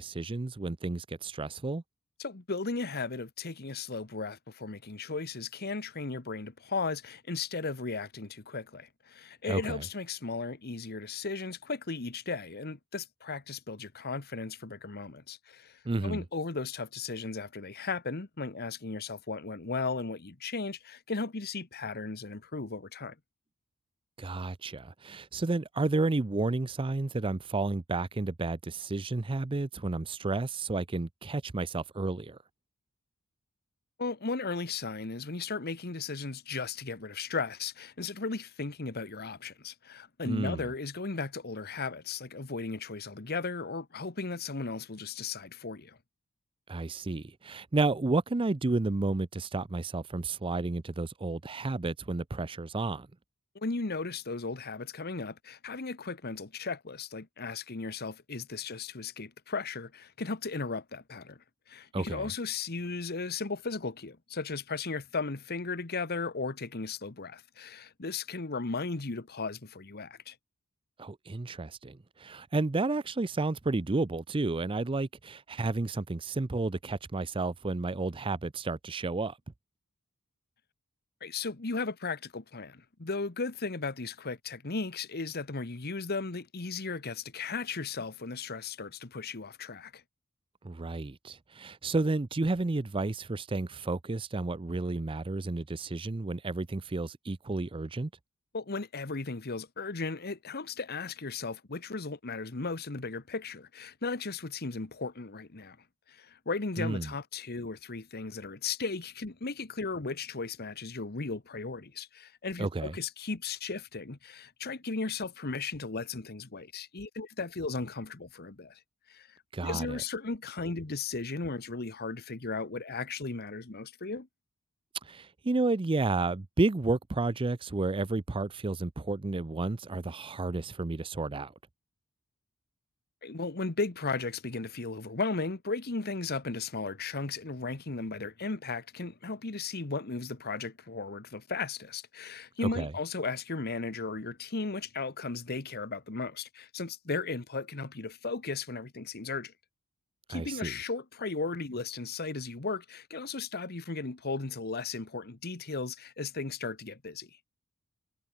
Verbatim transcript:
decisions when things get stressful? So, building a habit of taking a slow breath before making choices can train your brain to pause instead of reacting too quickly. It helps Okay. to make smaller, easier decisions quickly each day, and this practice builds your confidence for bigger moments. Going Hmm. over those tough decisions after they happen, like asking yourself what went well and what you'd change, can help you to see patterns and improve over time. Gotcha. So then, are there any warning signs that I'm falling back into bad decision habits when I'm stressed so I can catch myself earlier? Well, one early sign is when you start making decisions just to get rid of stress instead of really thinking about your options. Mm, Another is going back to older habits, like avoiding a choice altogether or hoping that someone else will just decide for you. I see. Now, what can I do in the moment to stop myself from sliding into those old habits when the pressure's on? When you notice those old habits coming up, having a quick mental checklist, like asking yourself, is this just to escape the pressure, can help to interrupt that pattern. You can Okay. also s- use a simple physical cue, such as pressing your thumb and finger together or taking a slow breath. This can remind you to pause before you act. Oh, interesting. And that actually sounds pretty doable too. And I'd like having something simple to catch myself when my old habits start to show up. Right, so you have a practical plan. The good thing about these quick techniques is that the more you use them, the easier it gets to catch yourself when the stress starts to push you off track. Right. So then, do you have any advice for staying focused on what really matters in a decision when everything feels equally urgent? Well, when everything feels urgent, it helps to ask yourself which result matters most in the bigger picture, not just what seems important right now. Writing down the Hmm. top two or three things that are at stake can make it clearer which choice matches your real priorities. And if your Okay. focus keeps shifting, try giving yourself permission to let some things wait, even if that feels uncomfortable for a bit. Is Got there a it. certain kind of decision where it's really hard to figure out what actually matters most for you? You know what? Yeah. Big work projects where every part feels important at once are the hardest for me to sort out. Right, well, when big projects begin to feel overwhelming, breaking things up into smaller chunks and ranking them by their impact can help you to see what moves the project forward the fastest. You might Okay. also ask your manager or your team which outcomes they care about the most, since their input can help you to focus when everything seems urgent. I Keeping a see. short priority list in sight as you work can also stop you from getting pulled into less important details as things start to get busy.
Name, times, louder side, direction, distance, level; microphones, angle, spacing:
voice 1, 0.0-1.8 9.5-9.8 15.9-16.2 24.2-32.4 40.2-40.7 46.7-53.1 61.9-62.3 71.0-79.4 90.6-98.1 106.8-107.1 112.6-112.9 119.5-120.0 125.0-131.5 142.6-142.9 150.3-150.7, right 3 dB, 25° right, 0.5 m, -31 dB
voice 2, 2.2-23.1 34.0-46.0 53.5-70.3 81.2-90.0 98.5-105.8 106.1-118.8 119.1-124.3 133.2-149.5 150.3-157.3, left 4 dB, 45° left, 1.2 m, -36 dB
head